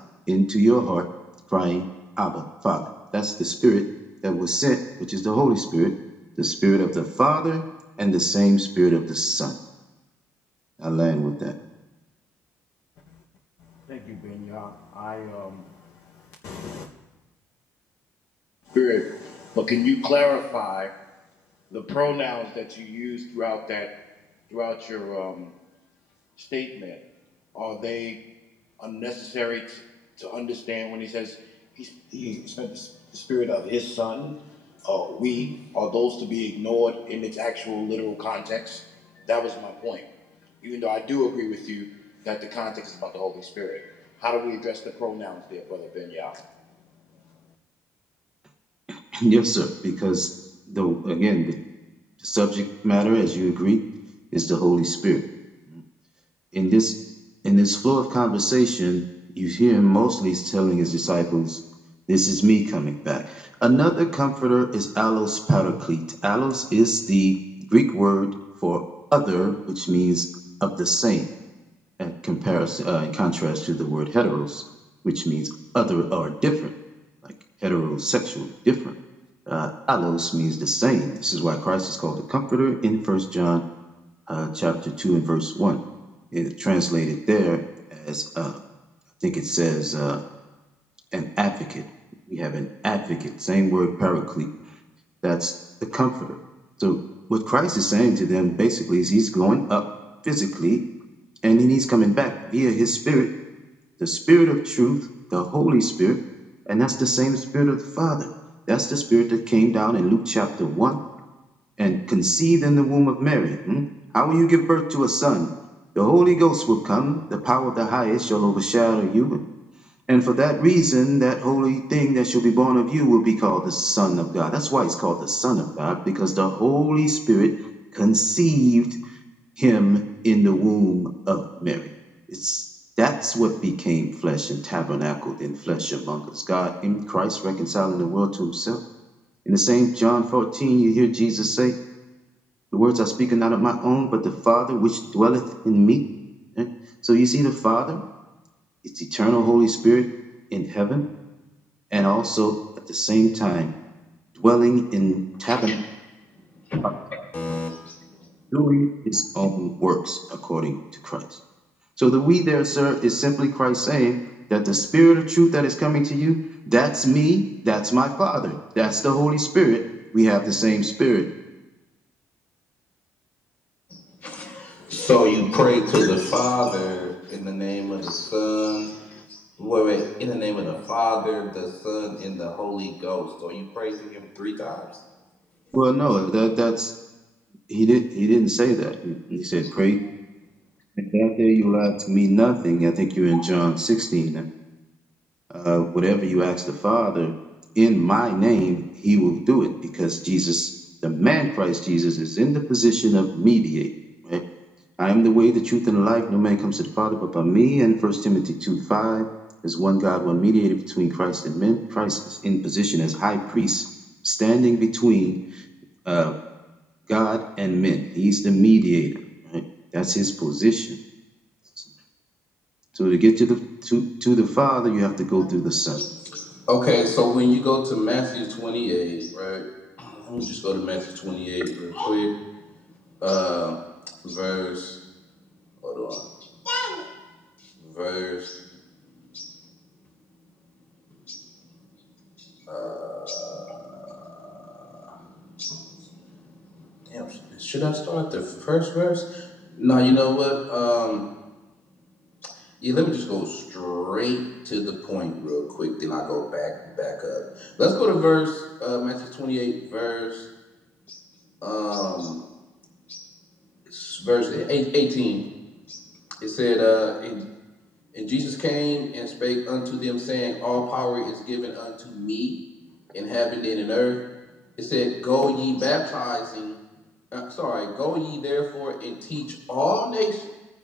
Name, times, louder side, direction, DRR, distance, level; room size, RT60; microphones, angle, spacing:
voice 1, 0.3-1.1 1.5-1.9 2.2-2.8 3.1-3.9 4.2-4.8 5.1-5.9 6.4-7.7 8.0-9.6 10.8-11.5 48.9-50.3 50.7-51.6 52.2-53.8 54.3-55.2 55.7-55.8 56.5-56.9 57.4-59.1 59.4-61.6 62.1-67.4 67.7-68.3 68.6-68.8 69.1-70.3 70.6-71.3 72.0-74.6 75.0-75.5 75.7-76.7 77.6-78.9 79.5-83.6 84.3-85.8 86.3-87.6 87.9-88.6 89.2-90.2 91.1-91.8 92.3-94.5 95.2-95.5 95.9-96.3 96.8-97.0 97.3-99.8 100.2-100.8 101.4-103.3 104.0-105.0 105.3-106.2 106.7-108.3 108.7-111.0 111.8-113.8 114.1-115.5 116.0-119.4 120.1-127.5 127.9-129.2 129.6-131.8 132.3-132.7 133.0-138.8 139.5-141.8 142.7-146.0 146.6-146.7 147.0-148.0 148.9-150.1 150.5-151.0 151.9-152.5 152.9-153.7 154.4-155.8 158.5-161.4 162.0-164.2 164.5-166.4 166.7-169.8 170.1-171.3 185.7-186.9 187.7-190.0 191.1-194.4 195.5-197.3 197.8-200.7 201.0-203.9 204.2-204.4 205.0-209.3 209.6-213.9 214.2-215.6 216.1-216.3 217.1-219.1 219.5-219.6 219.9-221.0 222.9-226.0, right 2 dB, 15° right, 3 dB, 0.8 m, -21 dB
voice 2, 13.7-16.9 18.7-20.9 21.7-23.9 24.5-25.5 26.4-27.0 27.5-28.2 28.8-29.8 30.2-31.3 31.8-34.3 34.8-38.8 39.1-40.0 40.6-41.8 42.2-43.9 44.2-46.4 174.8-175.1 175.9-176.4 177.3-177.4 178.0-178.3 178.9-179.2, left 5 dB, 75° left, 1 dB, 0.8 m, -28 dB
voice 3, 155.4-155.8 156.7-156.8 157.3-158.0 173.9-179.0 179.3-185.0 193.3-193.4 225.3-225.4 225.9-229.6 230.0-232.3 233.2-233.8 234.2-235.0 235.8-237.1 237.8-238.6 239.3-239.5 241.3-241.4 242.4-245.2 245.6-245.8 247.0-249.5 249.7-251.2 252.4-252.5 252.8-260.5 261.1-261.2 261.6-262.4 263.1-263.2 263.9-265.4 265.9-266.0 266.4-267.4 268.1-272.6 273.1-274.2 274.8-276.8 277.3-280.5, left 2 dB, 40° left, -1 dB, 3.2 m, -25 dB
23.5 x 9.6 x 2.4 m, 1.1 s
cardioid pair, 110°, 6 cm